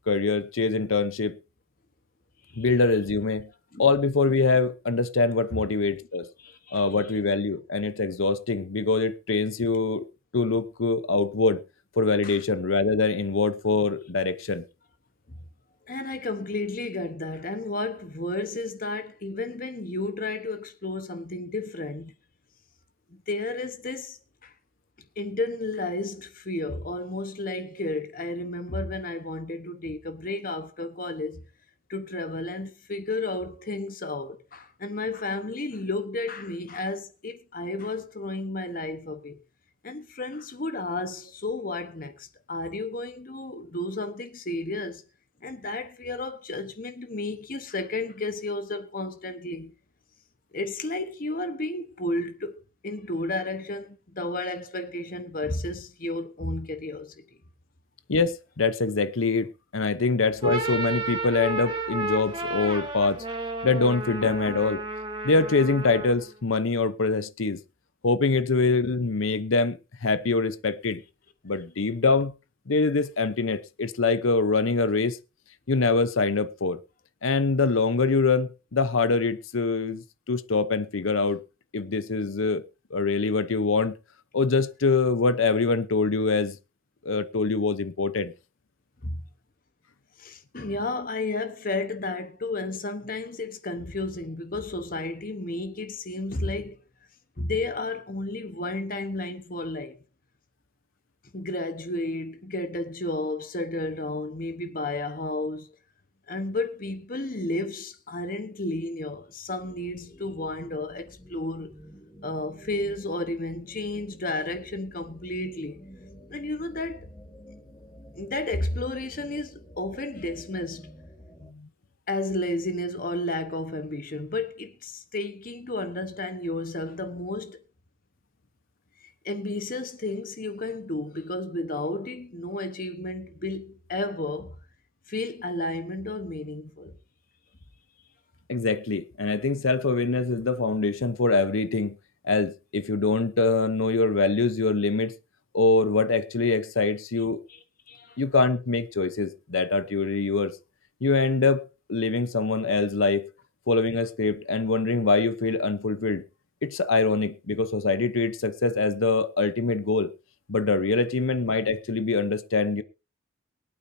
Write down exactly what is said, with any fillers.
career, chase internship, build a resume, all before we have understand what motivates us, uh, what we value. And it's exhausting because it trains you to look uh, outward for validation rather than inward for direction. And I completely get that. And what worse is that even when you try to explore something different, there is this internalized fear, almost like guilt. I remember when I wanted to take a break after college to travel and figure out things out, and my family looked at me as if I was throwing my life away. And friends would ask, so what next? Are you going to do something serious? And that fear of judgment make you second guess yourself constantly. It's like you are being pulled to, in two directions, the world expectation versus your own curiosity. Yes, that's exactly it. And I think that's why so many people end up in jobs or paths that don't fit them at all. They are chasing titles, money, or prestige, hoping it will make them happy or respected. But deep down, there is this emptiness. It's like uh, running a race you never signed up for. And the longer you run, the harder it's uh, to stop and figure out if this is uh, really what you want or just uh, what everyone told you as uh, told you was important. Yeah, I have felt that too, and sometimes it's confusing because society make it seems like there are only one timeline for life. Graduate, get a job, settle down, maybe buy a house. And but people lives aren't linear. Some needs to wander, explore, uh, fails, or even change direction completely. And you know that that exploration is often dismissed as laziness or lack of ambition, but it's taking to understand yourself the most ambitious things you can do, because without it no achievement will ever feel alignment or meaningful. Exactly. And I think self awareness is the foundation for everything else. If you don't uh, know your values, your limits, or what actually excites you, you can't make choices that are truly yours. You end up living someone else's life, following a script, and wondering why you feel unfulfilled. It's ironic because society treats success as the ultimate goal, but the real achievement might actually be understand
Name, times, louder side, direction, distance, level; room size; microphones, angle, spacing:
voice 1, 0.1-1.4 2.6-3.5 3.8-6.3 6.7-10.1 10.3-11.6 12.0-14.6 58.1-59.5 59.7-63.2 63.6-64.8 65.2-67.6 68.0-71.0 71.4-72.3 72.7-75.2 75.7-76.8 77.2-81.4 81.7-82.6 82.9-83.9 84.3-86.6 87.0-88.3 121.4-121.7 138.5-142.0 142.2-145.1 145.5-147.4 148.2-150.5 151.0-151.6 151.9-153.3 153.7-156.2 156.6-160.1 160.5-162.8, left 3 dB, 90° left, 0.8 m, -24 dB
voice 2, 6.4-6.9 12.2-12.4 15.9-22.1 23.3-24.5 25.2-31.4 31.9-39.4 39.8-45.0 45.4-49.7 50.5-57.1 64.2-64.5 89.0-89.2 90.2-96.8 97.4-100.0 101.3-105.7 106.3-111.7 112.2-115.8 116.3-117.1 118.1-120.9 122.1-127.6 129.0-134.6 135.1-137.0 147.5-147.6 147.9-148.2, left 2 dB, 45° left, 1.1 m, -32 dB
sound 1, 60.3-66.3, right 2 dB, 25° right, 2.3 m, -32 dB
sound 2, 109.6-121.5, equal, 20° left, 2.0 m, -49 dB
23.5 x 8.8 x 2.7 m
head